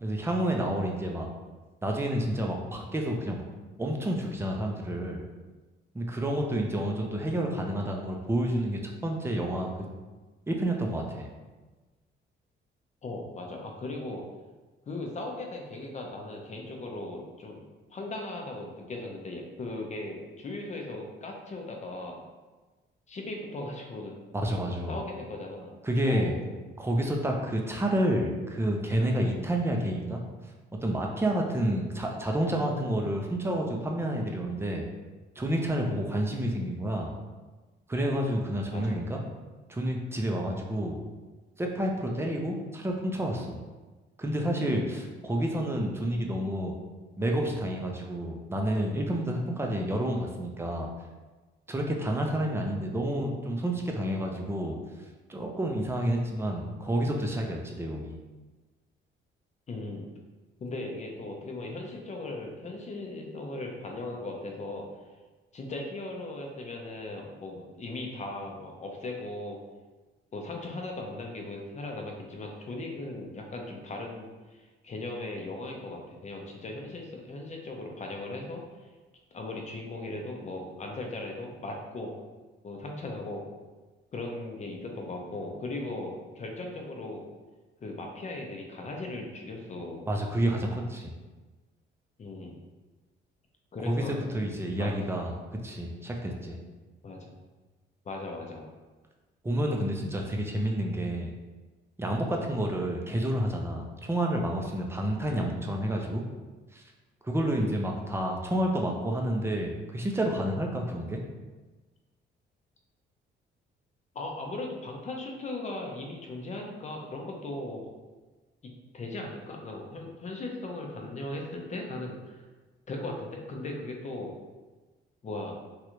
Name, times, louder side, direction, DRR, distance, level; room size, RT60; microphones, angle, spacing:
voice 1, 0.0-1.3 1.8-3.4 3.8-5.2 5.9-9.7 10.5-11.3 24.3-25.0 25.8-26.3 26.8-30.2 30.8-34.8 35.4-37.1 37.9-39.2 39.7-41.0 41.6-43.6 44.2-46.7 47.2-50.9 51.7-54.8 55.3-58.1 90.1-91.1 93.9-95.3 95.6-96.6 99.4-101.3 102.0-106.2 106.7-106.8 107.2-111.2, right 1 dB, 10° right, 1 dB, 0.5 m, -29 dB
voice 2, 13.0-14.2 14.9-17.6 17.9-22.2 23.1-24.1 24.9-25.7 26.1-26.3 38.7-39.0 59.7-60.1 60.6-64.9 65.5-69.6 70.3-78.6 79.3-82.1 82.6-83.4 84.1-87.2 87.8-90.1 92.2-92.6 93.7-94.2 94.8-94.9 97.0-97.3 98.0-98.7 114.1-117.9 118.6-122.4 122.9-124.4 125.2-125.5, left 2 dB, 35° left, 1 dB, 0.6 m, -38 dB
3.1 x 2.4 x 3.0 m, 1.3 s
cardioid pair, 90°, 20 cm